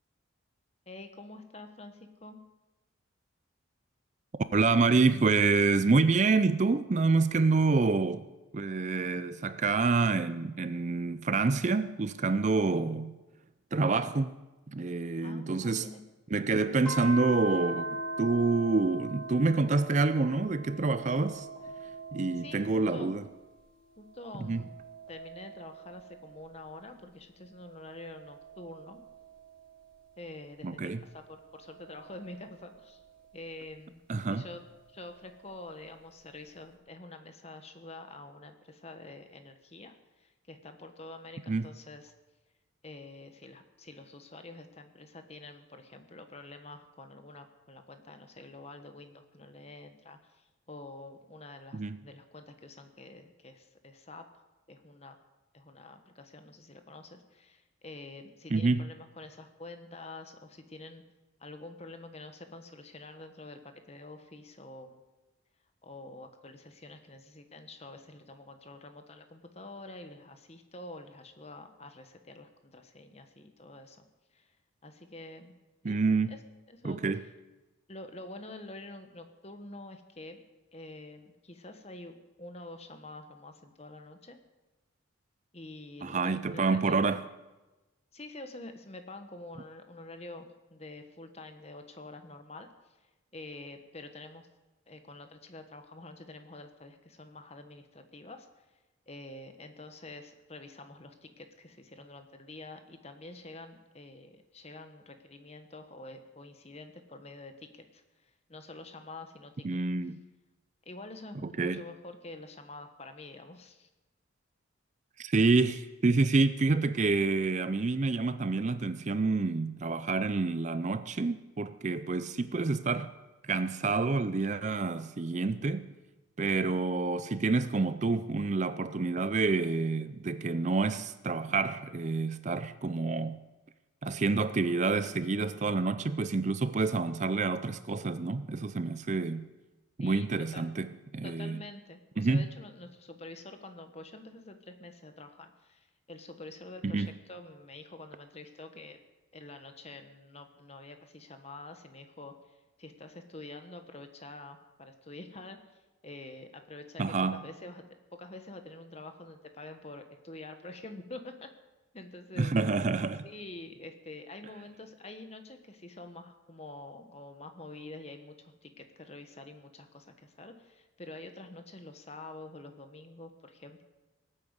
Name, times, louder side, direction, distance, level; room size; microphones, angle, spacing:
voice 1, 0.9-2.4 15.2-16.0 22.4-23.1 24.0-24.7 25.1-29.0 30.2-33.0 33.3-34.0 34.3-34.6 34.9-42.1 42.8-55.2 55.5-61.0 61.4-65.0 65.8-74.0 74.3-74.6 74.8-75.5 75.8-76.0 76.3-76.4 76.7-77.3 77.9-80.4 80.7-84.4 85.5-87.1 88.1-90.4 90.7-92.7 93.3-94.5 94.9-98.6 99.1-109.7 110.8-113.9 140.0-140.7 141.2-149.0 149.3-157.8 158.1-161.5 161.9-162.6 163.2-173.8, left 2 dB, 30° left, 1.2 m, -47 dB
voice 2, 4.5-8.2 8.5-13.2 13.7-14.4 14.7-15.9 16.3-21.5 22.1-23.2 24.4-24.7 30.6-31.0 34.1-34.4 41.5-41.7 51.7-52.0 58.5-58.8 75.8-76.4 76.8-77.2 86.0-87.2 109.6-110.2 111.4-111.8 115.2-123.1 123.4-125.9 126.4-133.4 134.0-139.5 140.0-141.6 142.2-142.4 146.8-147.1 157.0-157.4 162.4-163.3, right 3 dB, 35° right, 0.4 m, -28 dB
sound 1, 16.8-23.6 24.0-26.9 27.5-30.3 31.0-33.5 34.8-35.9, right 2 dB, 5° left, 2.8 m, -42 dB
18.5 x 8.9 x 8.0 m
head